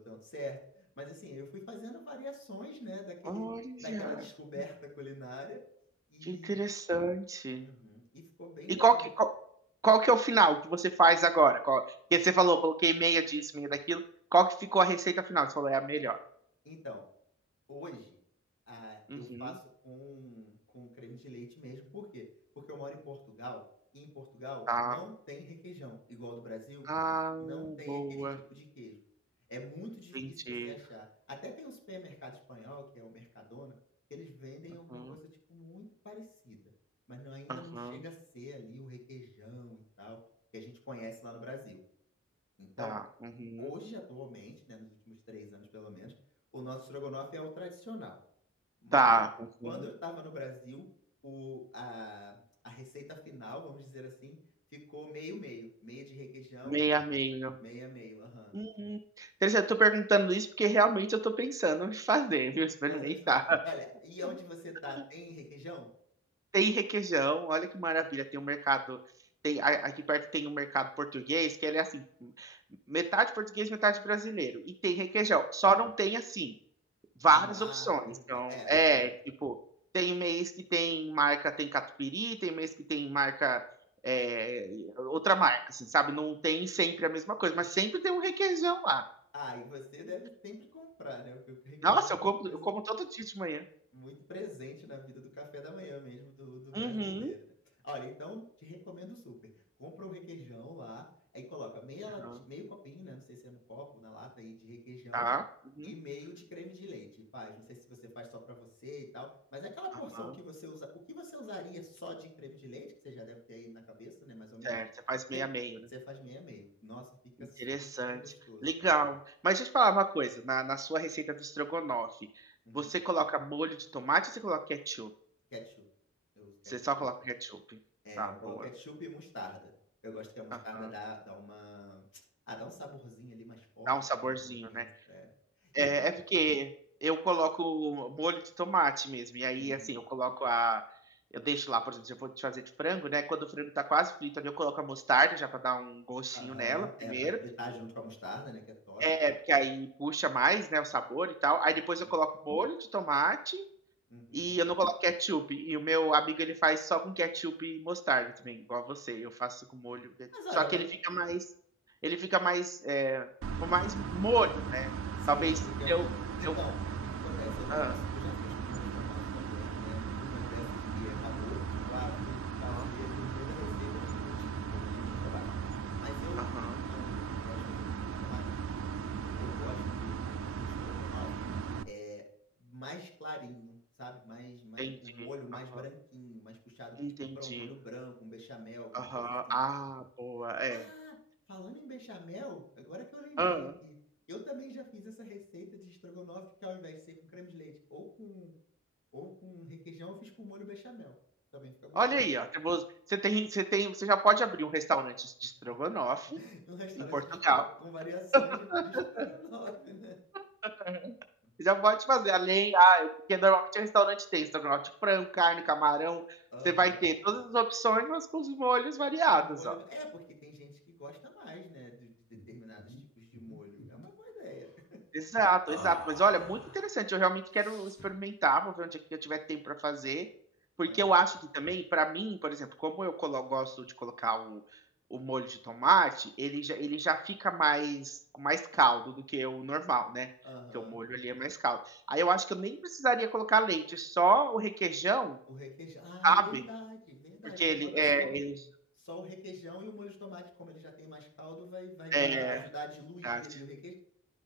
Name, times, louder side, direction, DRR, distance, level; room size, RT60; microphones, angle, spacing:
voice 1, 0.0-3.5 3.8-5.6 6.1-6.6 7.5-9.1 16.6-17.0 17.7-18.2 18.7-22.3 22.6-23.6 23.9-26.9 27.4-29.0 29.5-33.7 34.1-35.2 35.5-36.6 37.1-40.2 40.5-41.8 42.6-43.0 43.6-46.1 46.5-48.2 48.8-49.2 49.6-50.9 51.2-54.4 54.7-56.8 57.6-58.5 62.9-63.4 63.6-65.9 77.3-79.1 89.3-92.7 93.9-97.5 97.8-99.4 99.8-101.1 101.3-105.3 105.8-107.1 107.3-114.8 115.3-115.4 115.9-117.1 117.4-118.7 122.7-123.0 125.5-125.7 126.4-127.0 128.0-129.7 130.0-132.2 132.5-135.3 135.6-136.1 139.6-139.9 146.3-149.0 151.9-152.1 154.1-154.6 159.9-160.0 160.3-160.8 165.2-166.1 166.4-166.8 167.0-175.5 176.0-178.5 179.4-180.2 180.6-181.3 181.9-182.2 182.6-189.6 190.7-191.2 191.5-193.9 194.3-198.5 199.1-201.1 201.5-202.2 206.4-210.2 216.5-217.0 219.3-225.0 230.8-231.2 240.4-241.0 245.5-248.3 249.0-253.9, left 1 dB, 65° left, 1 dB, 2.0 m, -45 dB
voice 2, 3.3-4.0 6.2-7.6 8.7-9.3 9.8-11.8 12.1-14.0 14.3-16.2 19.1-19.5 24.7-25.0 26.9-28.4 30.1-30.7 34.9-35.1 37.5-38.0 42.8-43.0 43.4-43.6 48.9-49.3 49.6-49.7 56.7-57.6 58.5-63.6 66.5-69.0 69.4-72.6 72.9-76.5 77.2-79.1 79.4-79.6 79.9-83.6 84.0-89.0 91.8-93.6 96.7-97.3 102.2-102.3 105.1-105.4 105.8-105.9 114.6-115.7 117.6-118.2 118.6-122.1 122.7-125.1 126.7-127.8 128.2-128.6 130.8-130.9 133.9-134.9 135.7-136.7 137.0-140.8 141.3-147.4 149.0-153.6 154.3-160.3 160.6-161.4 162.0-163.3 163.6-164.9 165.3-165.6 165.9-166.1 166.4-166.6 167.7-168.0 172.7-172.9 176.4-176.7 184.8-185.3 187.0-187.7 188.9-190.8 193.4-193.8 202.0-202.8 203.1-206.4 207.1-207.6 208.3-208.4 208.7-209.3 210.6-211.2 211.6-216.4 216.6-219.8 225.1-228.9 229.2-230.3 230.8-234.6 235.1-240.3 240.7-245.4 246.2-246.6 247.6-248.5 252.1-252.6 253.2-253.4, right 3 dB, 15° right, 8 dB, 0.4 m, -29 dB
sound 1, 163.4-181.8, right 6 dB, 85° right, 0.4 m, -37 dB
sound 2, 222.3-222.5 222.8-223.0 223.3-224.1 225.7-226.9 227.6-228.2, left 1 dB, 85° left, 1.8 m, -45 dB
11.0 x 5.4 x 3.6 m, 0.65 s
head